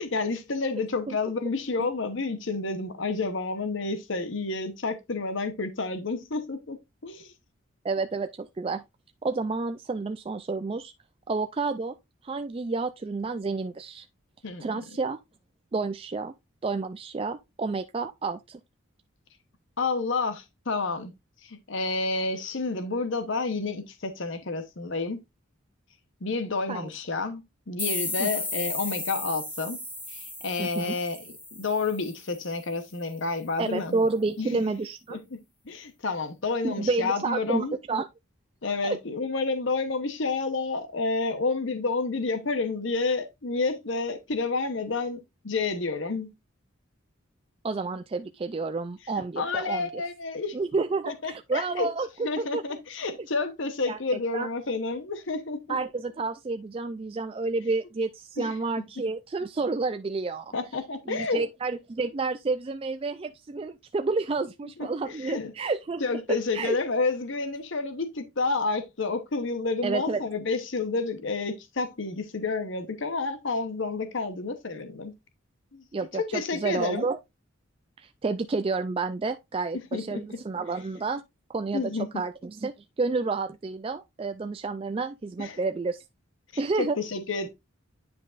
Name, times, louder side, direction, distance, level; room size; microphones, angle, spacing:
voice 1, 0.0-7.3 14.4-14.8 19.8-21.1 21.4-25.2 26.2-29.8 30.1-34.0 34.4-34.6 35.1-35.4 35.7-37.8 38.6-46.3 49.4-50.6 51.1-51.9 52.2-55.8 58.4-58.6 60.5-61.4 65.0-65.5 66.0-75.1 75.7-75.8 76.1-77.1 79.9-80.2 81.7-82.1 85.4-85.6 86.5-87.5, left 3 dB, 65° left, 0.9 m, -30 dB
voice 2, 7.8-8.8 9.2-10.9 11.3-11.9 12.2-14.1 14.6-15.2 15.7-16.3 16.6-18.6 26.7-26.9 28.2-28.3 30.6-30.9 33.6-35.2 36.6-38.0 38.8-39.0 47.6-49.9 50.5-52.6 53.9-54.0 54.3-54.5 55.7-60.5 61.1-66.0 66.3-66.8 69.8-70.2 75.9-77.2 78.0-81.2 81.5-86.0 86.6-87.0, right 3 dB, 25° right, 0.3 m, -30 dB
sound 1, 27.8-32.5, left 2 dB, 10° left, 1.1 m, -35 dB
9.6 x 5.2 x 2.5 m
head